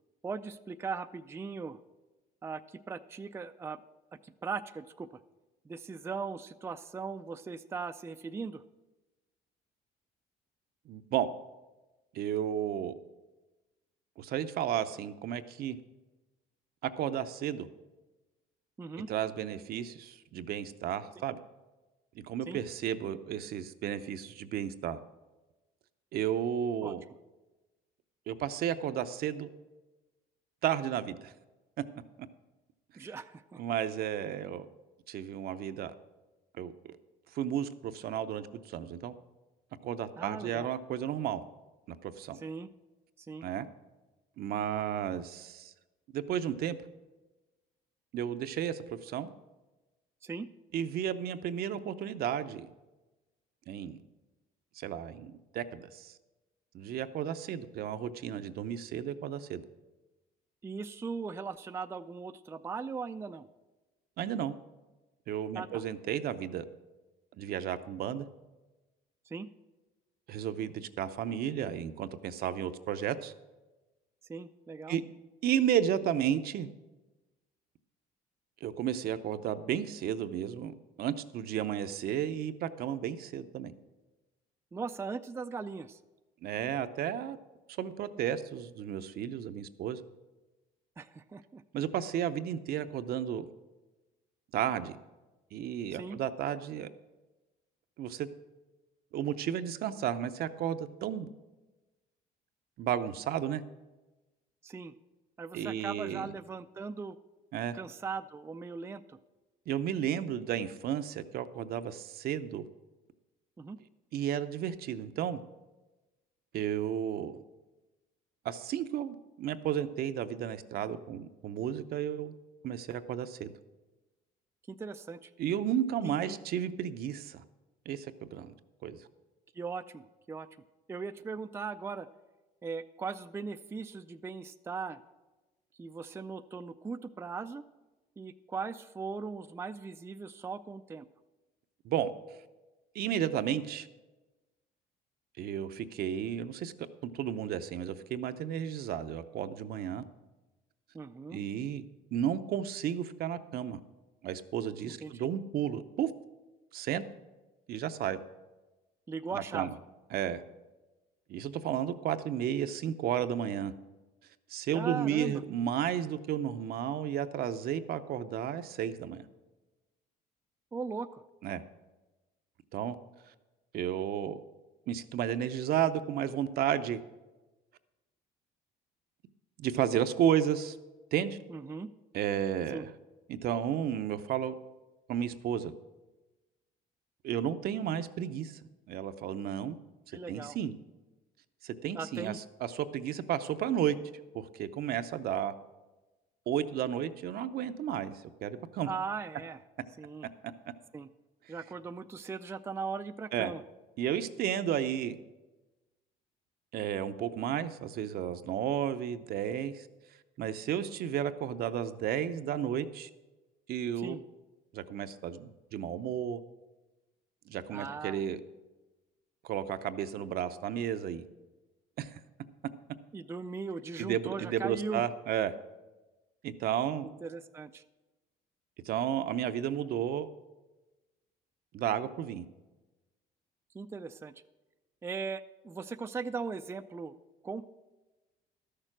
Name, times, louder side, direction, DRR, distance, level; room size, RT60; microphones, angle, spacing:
voice 1, 0.2-1.8 2.4-3.8 4.2-5.2 5.7-8.6 18.8-19.1 22.5-22.6 26.8-26.9 33.0-33.6 40.2-40.7 42.4-42.7 43.2-43.4 50.2-50.5 60.6-63.5 65.5-65.8 69.3-69.5 74.3-75.0 84.7-86.0 91.0-91.6 95.9-96.2 104.6-104.9 105.4-107.2 107.7-109.2 113.6-113.8 124.7-125.3 126.0-126.4 129.6-130.5 130.9-132.1 132.6-135.0 135.8-137.6 138.2-141.1 150.9-151.4 154.9-155.3 159.1-159.7 164.7-165.4 170.7-171.2 181.5-181.9 182.7-182.8 190.1-190.6 191.9-192.4 198.9-199.6 200.0-200.3 200.9-201.1 201.5-203.6 214.0-214.2 217.7-218.2 223.1-225.0 227.2-227.8 233.7-234.3 235.0-237.1 237.4-237.7, right 5 dB, 15° right, 9 dB, 0.3 m, -39 dB
voice 2, 10.9-11.3 12.1-12.9 14.2-15.8 16.8-17.7 19.1-21.4 22.2-25.0 26.1-27.0 28.3-29.5 30.6-31.3 33.6-34.7 35.1-35.9 36.6-36.9 37.3-39.1 39.8-41.4 41.9-42.4 43.4-43.7 44.4-45.7 46.1-46.8 48.1-49.3 50.7-52.7 53.7-54.0 54.8-56.1 56.7-59.6 64.2-64.5 65.3-66.6 67.4-68.3 70.3-73.3 74.9-75.0 75.4-76.7 78.6-83.7 86.4-87.4 87.8-90.0 91.7-93.5 94.5-95.0 95.5-96.9 98.0-98.3 99.1-101.3 102.8-103.6 105.5-106.3 107.5-107.8 109.7-112.6 114.1-115.4 116.5-117.3 118.4-122.3 122.6-123.5 125.4-127.4 127.9-128.5 128.8-129.0 141.8-142.1 142.9-143.9 145.4-146.7 147.0-150.0 151.3-151.8 152.1-153.8 154.2-156.1 156.7-157.0 157.7-158.2 159.5-159.7 160.1-160.4 161.3-163.7 164.5-169.3 171.4-171.6 172.7-173.0 173.7-174.4 174.9-177.0 179.6-180.8 181.1-181.4 182.1-182.9 183.3-184.5 185.1-185.7 187.2-188.6 188.9-189.8 190.3-190.7 191.6-194.0 194.3-195.5 196.5-198.1 198.4-198.9 203.3-203.5 204.0-205.2 206.7-209.9 210.4-213.1 213.7-214.2 214.7-216.4 217.5-218.4 219.4-221.3 222.0-222.2 224.0-225.5 226.4-227.1 228.8-230.3 231.7-232.4, right 10 dB, 65° right, 11 dB, 0.6 m, -33 dB
12.5 x 6.7 x 6.0 m, 1.1 s
cardioid pair, 110°, 17 cm